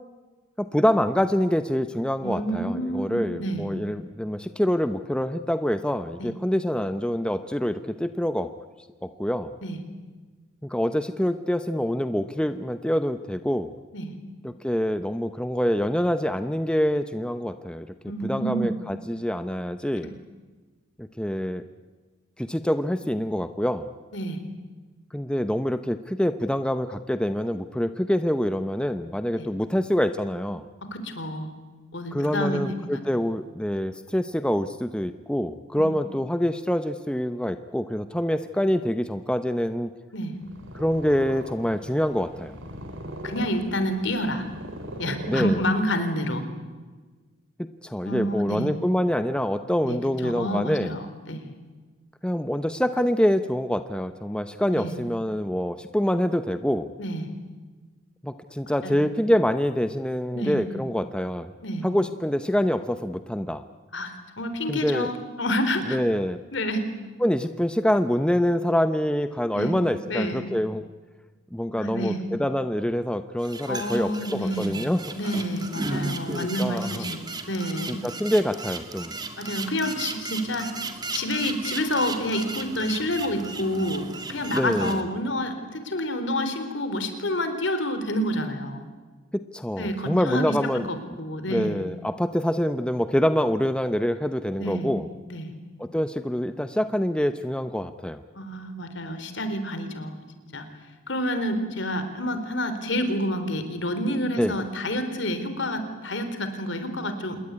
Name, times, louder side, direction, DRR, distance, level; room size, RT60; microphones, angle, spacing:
voice 1, 0.6-8.5 9.0-9.5 10.6-13.7 14.4-17.9 18.2-20.1 21.0-21.6 22.4-23.9 25.1-30.6 32.1-39.9 40.7-42.6 45.3-45.6 47.6-51.0 52.2-56.9 58.2-61.5 61.8-63.6 64.7-65.1 65.8-66.4 67.2-70.9 71.5-75.0 76.3-77.0 77.9-79.1 84.5-85.0 89.3-90.9 91.5-95.1 95.8-98.2 104.4-104.6, equal, 5° left, 9 dB, 0.7 m, -26 dB
voice 2, 2.2-3.6 6.2-6.3 9.6-9.8 13.9-14.1 18.1-18.7 20.0-20.1 24.1-24.4 30.9-31.5 31.9-33.0 35.8-35.9 40.1-40.3 42.9-44.4 45.0-46.5 48.0-48.7 49.8-51.5 54.7-54.9 57.0-57.3 58.8-59.1 60.3-60.6 61.6-61.9 63.9-66.0 66.5-66.8 69.5-69.7 70.1-70.4 71.8-72.2 73.7-74.8 75.2-78.1 79.4-80.7 81.1-88.9 89.8-91.8 94.6-94.9 95.3-95.5 98.3-100.1 100.5-100.6 101.1-107.4, equal, 60° left, 9 dB, 3.9 m, -29 dB
Purr, 40.3-46.0, equal, 70° right, 3.5 m, -40 dB
sound 1, 73.4-85.0, right 3 dB, 20° right, 2.3 m, -35 dB
27.0 x 21.0 x 9.6 m, 1.3 s
head